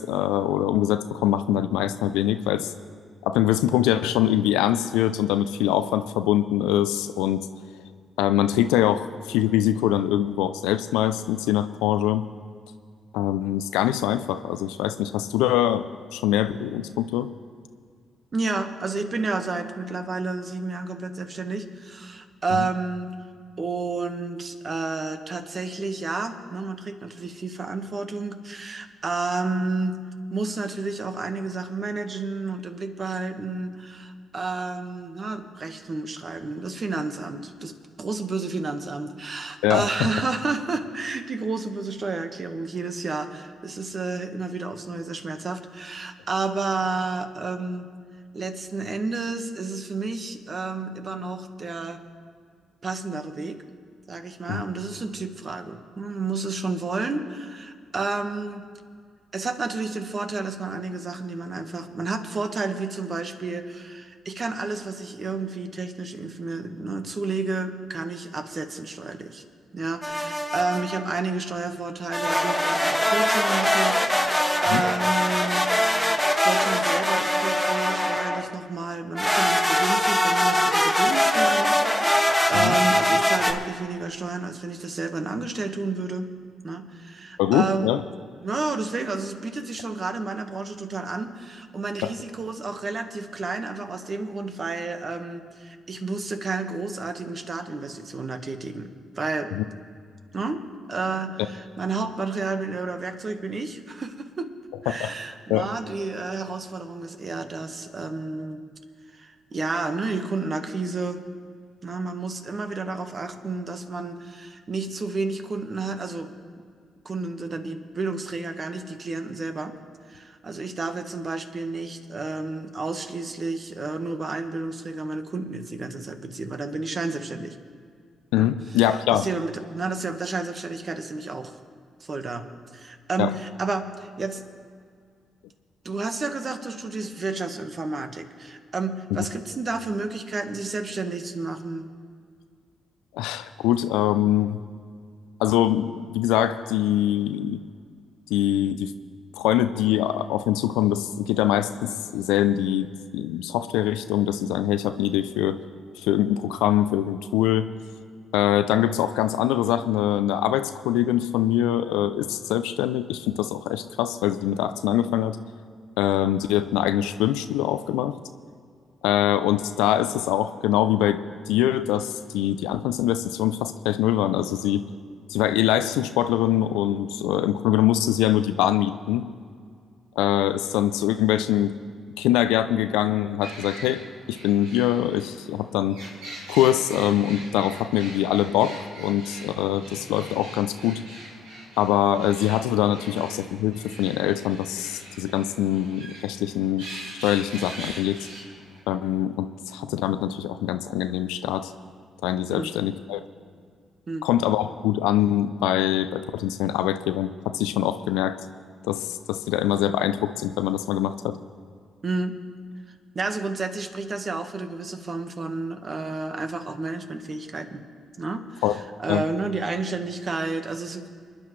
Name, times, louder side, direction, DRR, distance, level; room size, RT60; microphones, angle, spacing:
voice 1, 0.0-2.7 3.3-7.5 8.2-12.2 13.1-15.9 16.1-17.3 22.5-22.7 39.6-39.9 54.5-54.6 74.7-74.8 82.5-82.8 87.4-88.0 92.0-92.1 99.5-99.6 104.9-105.1 105.5-105.6 128.3-129.3 133.2-133.3 139.1-139.3 143.1-144.6 145.4-147.6 148.3-148.9 149.3-155.6 156.0-157.7 158.3-165.4 166.0-168.2 169.0-171.2 171.5-174.8 175.3-179.2 180.2-181.7 182.2-184.0 184.3-186.0 186.5-191.0 191.8-196.9 197.2-198.3 198.9-201.7 202.2-203.2 204.2-208.4 208.9-211.4 218.6-218.8 219.1-219.2, left 12 dB, 85° left, 11 dB, 0.4 m, -23 dB
voice 2, 18.3-23.1 23.6-30.0 30.3-37.7 38.0-47.9 48.3-52.0 52.8-53.6 54.1-58.7 59.3-69.4 69.7-75.7 76.4-86.4 86.6-87.9 88.4-99.5 100.3-104.5 104.8-108.6 109.1-111.2 111.8-116.3 117.0-119.7 120.1-127.6 128.4-128.5 129.1-131.6 132.0-132.5 132.7-134.4 135.8-141.9 202.5-202.7 204.1-204.3 212.0-212.4 213.1-217.8 218.2-221.1, right 3 dB, 45° right, 7 dB, 1.4 m, -31 dB
sound 1, 70.0-71.0 72.1-78.5 79.2-83.5, left 1 dB, ahead, 1.4 m, -22 dB
sound 2, 183.4-198.8, right 1 dB, 90° right, 2.4 m, -42 dB
29.5 x 10.5 x 3.2 m, 2.1 s
hypercardioid pair, 45°, 0 cm